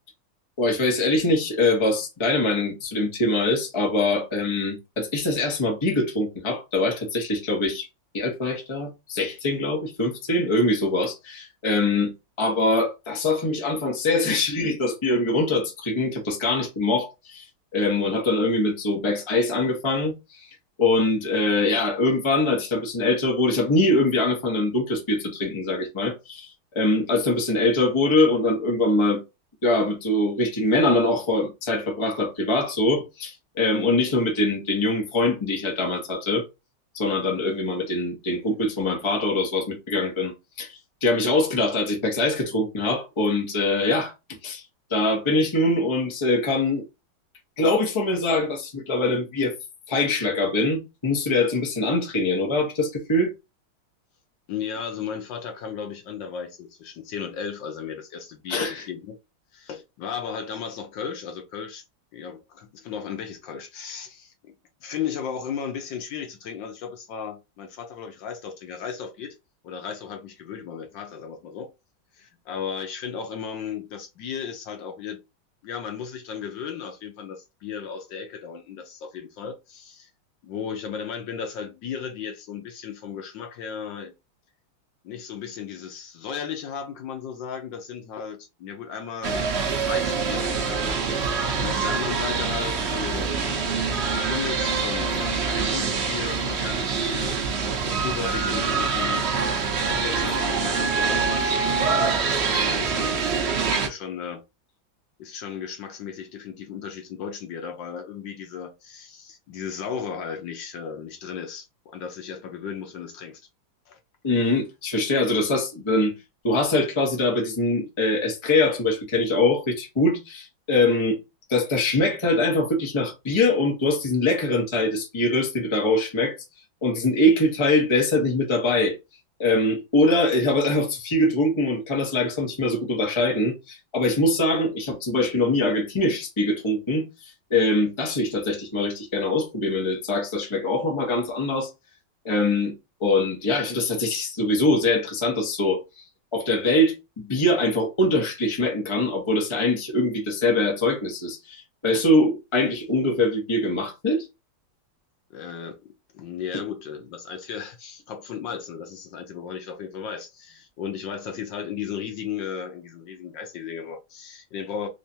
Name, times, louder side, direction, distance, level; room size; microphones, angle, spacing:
voice 1, 0.6-7.9 8.1-12.1 12.4-17.5 17.7-20.4 20.8-29.2 29.6-36.4 36.9-44.1 44.4-44.6 44.9-46.8 47.6-49.6 49.9-53.3 58.5-58.9 114.2-116.1 116.4-121.2 121.5-126.4 126.8-128.9 129.4-141.7 142.2-142.7 143.0-145.8 146.3-154.3, left 2 dB, 20° left, 0.8 m, -23 dB
voice 2, 54.5-59.2 59.5-61.8 62.1-64.5 64.8-69.4 69.6-71.7 72.1-75.2 75.6-80.1 80.4-84.1 85.0-89.6 89.9-99.3 99.8-104.4 105.2-113.5 113.9-114.0 155.3-164.9, left 7 dB, 70° left, 1.3 m, -35 dB
sound 1, 89.2-103.9, right 5 dB, 75° right, 0.5 m, -25 dB
3.6 x 3.2 x 2.7 m
omnidirectional pair, 2.3 m